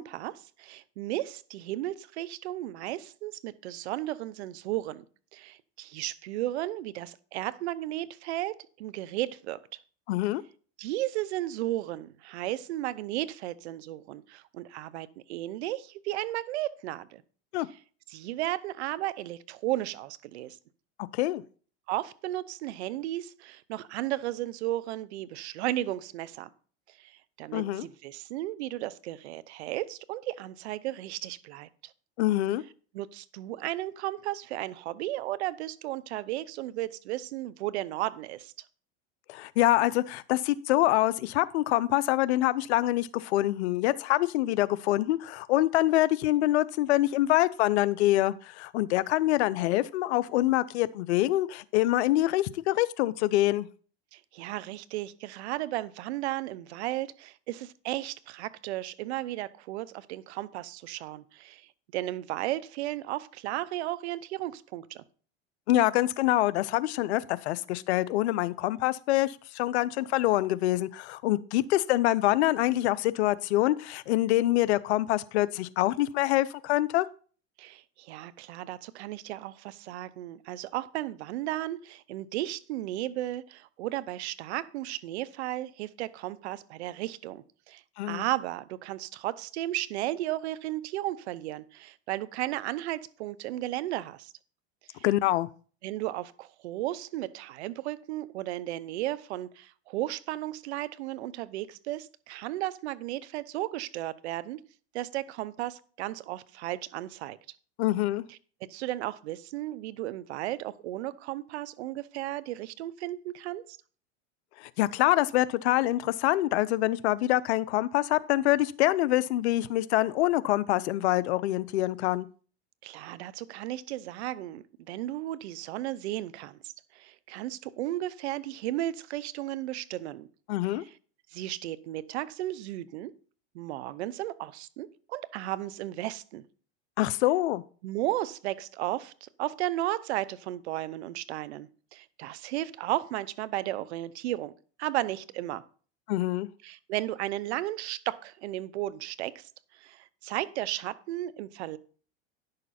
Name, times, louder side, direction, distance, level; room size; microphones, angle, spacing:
voice 1, 0.0-5.0 5.3-9.6 10.8-17.2 17.7-17.8 18.1-20.6 21.9-26.5 26.9-31.9 32.9-38.5 54.1-65.0 77.6-94.3 95.0-95.1 95.8-104.6 104.9-107.4 108.3-113.8 122.8-130.3 130.8-130.9 131.3-133.1 133.5-136.4 137.8-144.5 144.8-145.6 146.6-151.8, right 15 dB, 75° right, 0.8 m, -34 dB
voice 2, 10.1-10.4 17.5-17.7 21.1-21.4 27.5-27.9 32.2-32.6 39.3-53.7 65.7-77.1 88.0-88.3 95.0-95.5 107.8-108.2 114.6-122.3 130.5-130.8 137.0-137.6 146.1-146.5, left 16 dB, 75° left, 0.7 m, -25 dB
10.5 x 6.7 x 4.2 m
hypercardioid pair, 105°, 33 cm